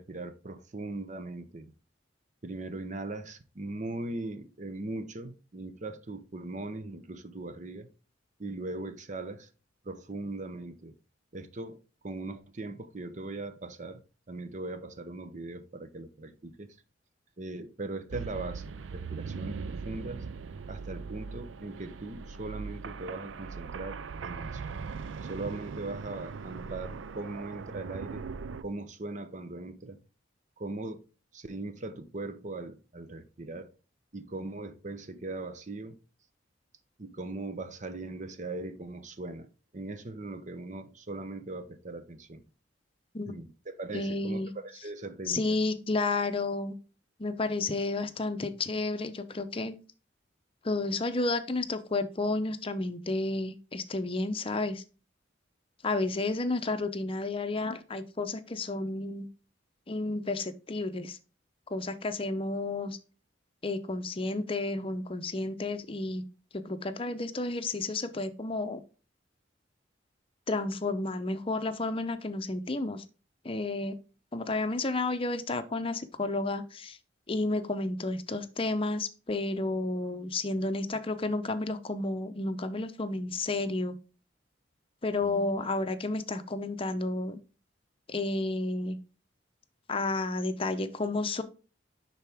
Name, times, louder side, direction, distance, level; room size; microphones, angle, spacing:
voice 1, 0.0-1.7 2.4-7.9 8.4-9.5 9.8-10.9 11.3-11.8 12.0-14.0 14.3-16.7 17.4-20.3 20.7-24.6 25.2-28.2 28.6-30.0 30.6-31.0 31.3-33.7 34.1-35.9 37.0-42.4 43.3-45.4 85.2-85.5, right 2 dB, 40° right, 0.8 m, -39 dB
sound 1, 18.1-28.6, right 5 dB, 90° right, 0.5 m, -40 dB
voice 2, 43.9-44.5 45.3-46.8 47.2-49.8 50.6-54.8 55.8-59.3 59.9-61.2 61.7-63.0 63.6-66.3 66.5-68.8 70.5-73.0 73.4-74.0 74.3-77.0 77.3-84.0 85.0-87.4 88.1-89.0 89.9-91.4, left 2 dB, 30° left, 0.7 m, -31 dB
10.5 x 4.2 x 3.5 m
head